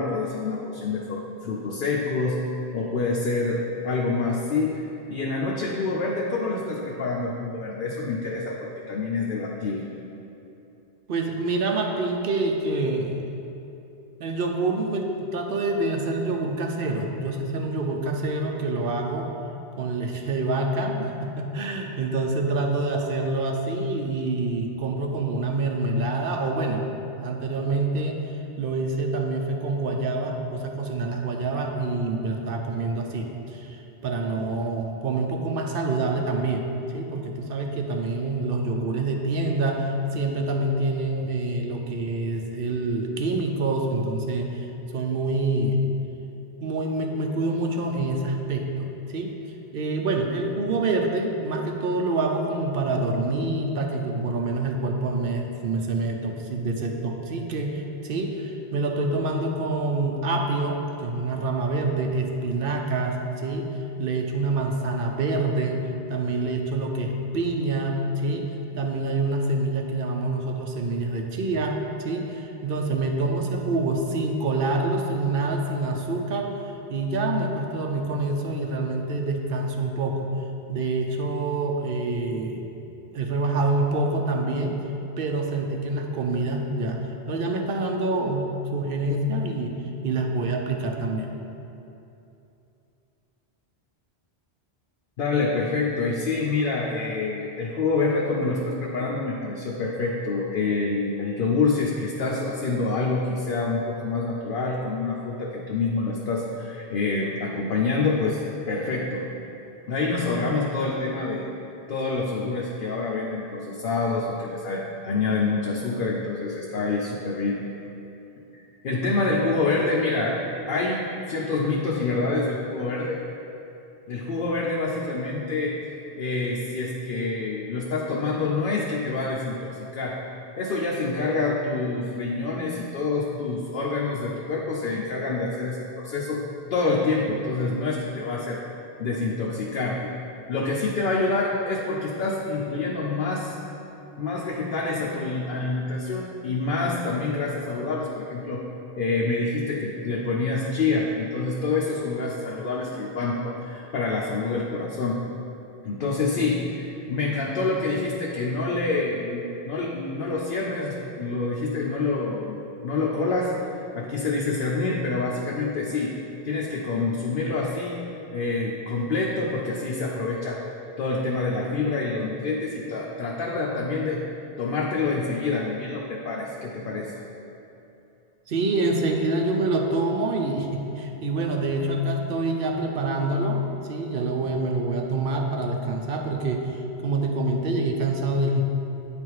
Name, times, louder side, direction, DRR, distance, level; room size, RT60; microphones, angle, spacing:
voice 1, 0.0-2.4 2.7-9.9 95.2-109.3 109.9-111.4 111.9-117.6 118.5-120.3 120.7-123.2 124.1-125.8 126.2-130.2 130.6-136.4 136.7-138.6 139.0-140.1 140.5-143.6 144.2-148.6 149.0-155.2 155.8-163.5 163.9-166.2 166.4-168.0 168.3-170.6 171.0-174.2 174.6-177.1, left 3 dB, 60° left, -3 dB, 0.8 m, -27 dB
voice 2, 11.1-13.2 14.2-19.3 19.8-26.9 27.2-28.2 28.6-36.7 36.9-44.7 44.9-45.8 46.6-49.4 49.7-63.7 64.0-71.8 72.0-76.6 76.9-80.3 80.7-82.7 83.1-84.8 85.2-87.0 87.3-89.8 90.0-91.3 178.5-186.7 187.0-188.6, right 2 dB, 60° right, 2 dB, 0.8 m, -26 dB
9.0 x 3.4 x 4.6 m, 2.8 s
omnidirectional pair, 1.1 m